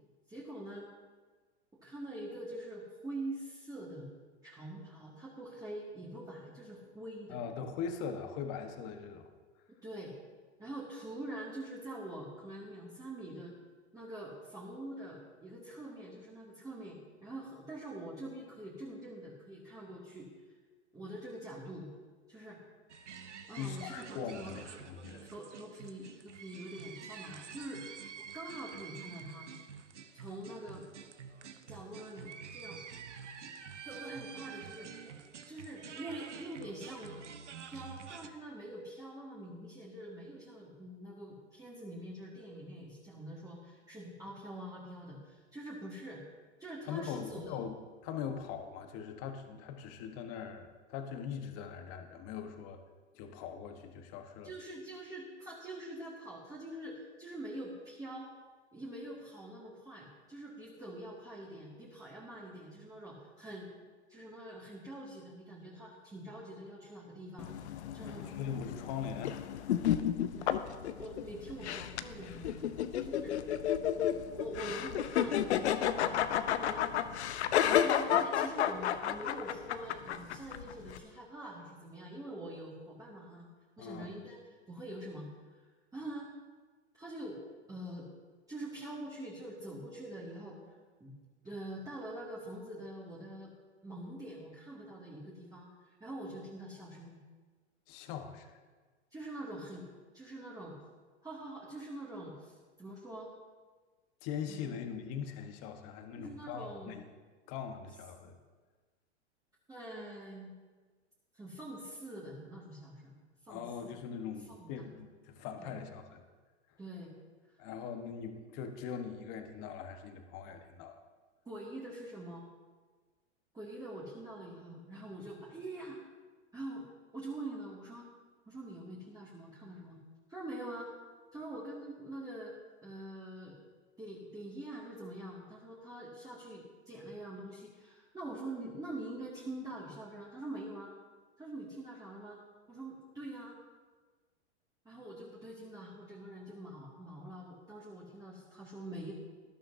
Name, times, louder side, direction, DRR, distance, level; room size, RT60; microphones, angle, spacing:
voice 1, 0.3-0.9 1.8-4.1 4.4-7.4 9.8-10.1 10.6-13.5 13.9-20.3 20.9-21.9 22.3-22.6 23.5-24.8 25.3-27.8 28.3-29.5 30.1-30.8 31.7-32.8 33.8-35.0 35.4-37.2 37.7-46.2 46.6-47.6 54.4-58.3 58.7-63.7 64.1-67.5 67.9-68.3 70.3-70.5 71.0-72.7 73.0-73.4 74.3-76.8 77.7-83.5 83.8-85.3 85.5-85.6 85.9-86.3 86.9-87.4 87.7-88.1 88.5-91.1 91.4-93.5 93.8-97.2 99.1-100.7 101.2-103.3 104.5-104.8 106.2-107.0 109.7-110.5 111.3-113.2 113.4-114.0 114.5-114.9 115.6-115.8 116.8-117.1 117.5-117.6 121.5-122.5 123.5-126.0 126.5-126.9 127.1-128.1 128.5-130.0 130.3-130.9 131.3-133.6 134.0-140.9 141.4-142.4 142.7-143.6 144.8-149.1, right 1 dB, 10° right, -7 dB, 2.2 m, -45 dB
voice 2, 7.3-9.3 23.6-25.3 46.9-47.7 48.0-52.8 53.1-54.5 68.1-69.4 83.8-84.1 97.9-98.6 104.2-107.0 107.5-108.4 113.5-116.2 117.6-121.0, left 7 dB, 45° left, 6 dB, 1.4 m, -41 dB
sound 1, 22.9-38.3, right 7 dB, 85° right, 1.0 m, -48 dB
sound 2, 67.4-81.0, left 10 dB, 70° left, 0.9 m, -32 dB
19.5 x 11.5 x 2.8 m, 1.4 s
hypercardioid pair, 105°, 34 cm